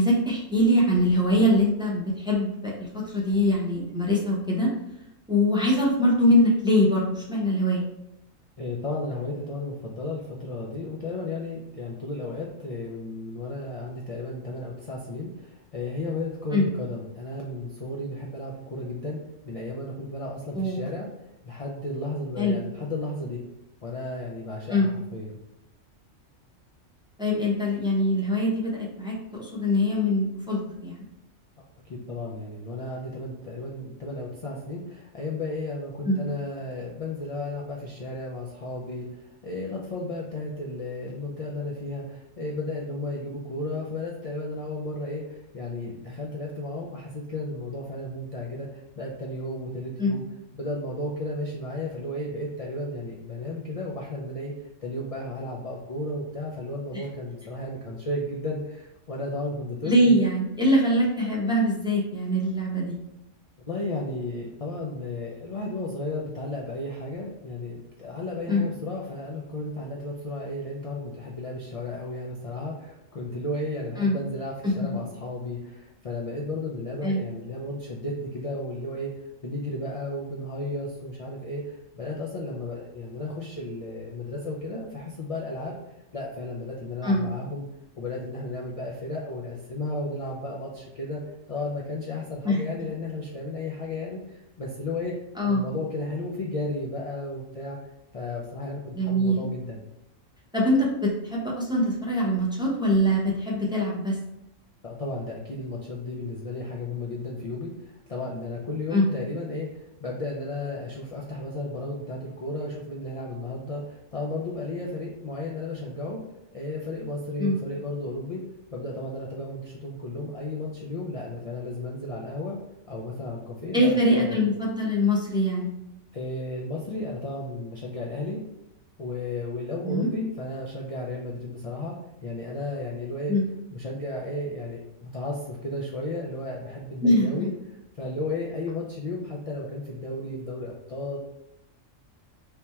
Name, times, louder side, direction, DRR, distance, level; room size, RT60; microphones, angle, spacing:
voice 1, 0.0-4.7 5.3-7.9 16.5-16.7 20.5-20.8 22.4-22.6 24.7-24.9 27.2-31.0 36.1-36.2 50.0-50.1 56.9-57.0 59.8-62.9 68.5-68.6 74.0-74.2 74.6-74.7 77.0-77.2 87.0-87.3 92.4-92.6 95.4-95.6 98.9-99.5 100.5-104.2 108.9-109.1 117.4-117.6 123.7-125.7 129.8-130.1 133.3-133.4 137.0-137.5, equal, 5° right, -4 dB, 0.7 m, -23 dB
voice 2, 8.6-19.2 19.5-21.1 21.4-23.4 23.8-25.4 31.8-50.2 50.5-54.5 54.8-60.2 63.7-79.1 79.4-85.8 86.1-87.7 88.0-95.1 95.4-97.8 98.1-99.8 104.8-116.2 116.5-118.4 118.7-122.6 122.9-124.5 126.1-128.4 129.0-133.3 133.7-141.2, left 2 dB, 55° left, -3 dB, 0.4 m, -34 dB
3.5 x 2.9 x 4.2 m, 0.85 s
omnidirectional pair, 1.4 m